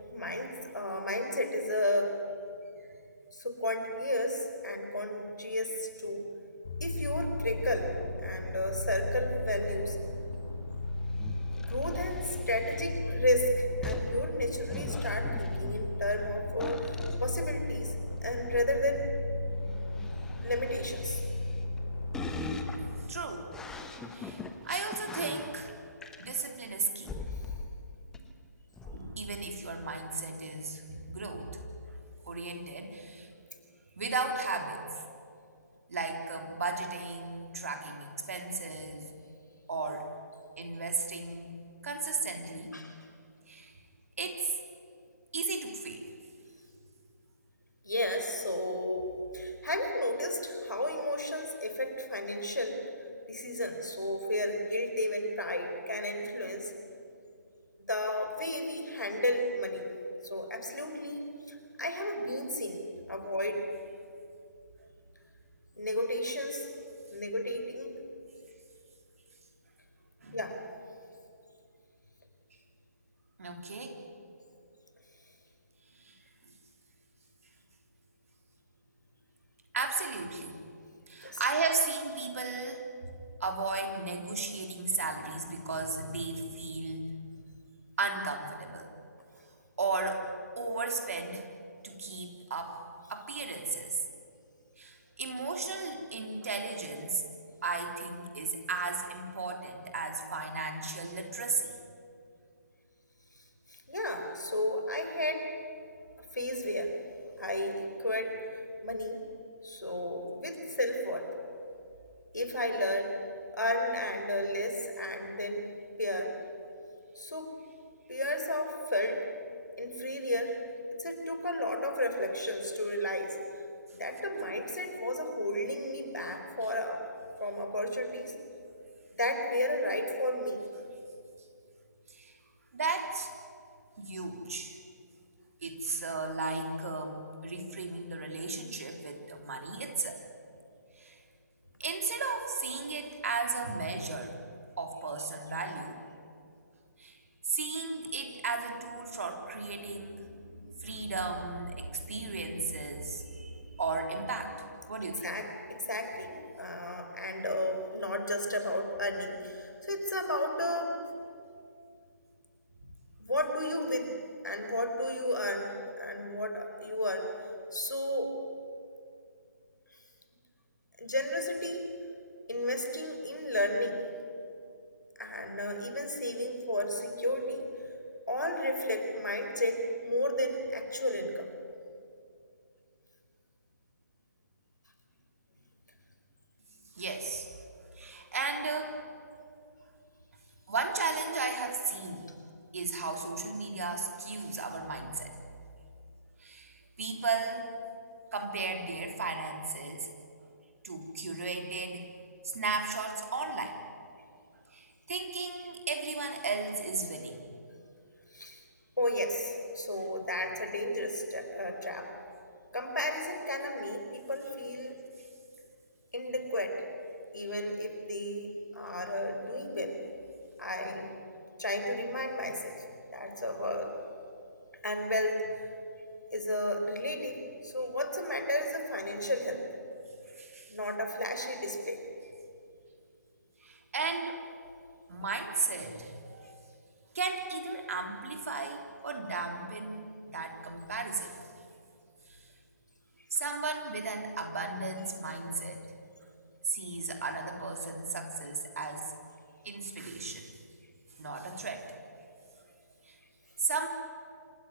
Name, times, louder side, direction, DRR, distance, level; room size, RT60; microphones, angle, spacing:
voice 1, 0.1-2.1 3.3-6.2 6.8-7.9 8.2-10.0 11.6-17.9 18.2-19.0 20.4-21.2 28.1-28.2 42.7-43.0 47.8-49.1 49.3-52.8 53.3-56.7 57.9-59.8 60.2-62.8 63.1-63.6 65.7-66.7 67.1-67.9 70.3-70.6 81.2-81.4 103.7-105.5 106.3-106.9 107.4-108.4 108.8-109.2 109.6-111.3 112.3-113.1 113.5-115.7 116.0-116.3 117.2-117.5 118.1-119.2 119.8-120.6 121.0-123.4 124.0-127.0 127.4-128.3 129.1-130.6 155.2-161.0 163.2-164.1 164.4-167.3 167.7-168.4 171.0-171.8 172.5-174.0 175.2-177.6 178.3-181.5 208.3-208.6 209.0-212.1 212.7-215.0 216.1-216.8 217.3-218.5 218.7-220.0 220.6-221.1 221.6-222.8 223.1-223.9 224.8-225.7 226.3-229.6 230.7-232.0, left 1 dB, 80° left, 5 dB, 4.6 m, -32 dB
Space Distortion Loop, 6.6-23.1, left 2 dB, 50° left, 7.7 m, -35 dB
sound 1, 11.0-13.0 13.8-16.2 16.6-17.9 18.4-18.7 19.7-21.8 22.1-26.6 27.0-27.8 28.1-28.2 28.7-29.0, left 3 dB, 5° left, 1.1 m, -41 dB
voice 2, 23.1-23.5 24.1-25.7 26.2-27.2 28.8-31.6 32.2-33.3 34.0-34.8 35.9-39.1 39.7-40.1 40.6-41.6 41.8-42.8 43.5-43.8 44.2-44.5 45.3-46.1 70.2-70.4 73.4-74.0 76.0-76.2 79.7-80.6 81.1-82.9 83.4-87.1 88.0-88.9 89.8-90.3 90.6-91.5 91.8-92.8 93.1-94.0 94.8-97.2 97.6-101.7 132.1-132.4 132.7-133.3 134.0-134.7 135.6-140.2 141.0-141.2 141.8-144.4 144.8-146.0 147.0-147.2 147.4-150.3 150.8-153.5 153.8-155.2 186.9-187.5 187.9-189.0 190.7-192.3 192.7-195.3 196.4-197.7 198.3-200.1 200.8-202.0 202.4-203.8 204.7-207.5 230.4-230.8 233.6-234.4 235.1-236.5 237.1-241.5 242.3-242.4 243.3-245.8 246.6-249.1 249.6-250.5 251.2-251.9 253.1-253.2 253.6-253.9, right 3 dB, 50° right, 3 dB, 3.6 m, -35 dB
sound 2, 147.8-156.7, right 1 dB, 70° right, 5.4 m, -47 dB
27.0 x 16.0 x 9.6 m, 2.4 s
figure-of-eight pair, 145°, 10 cm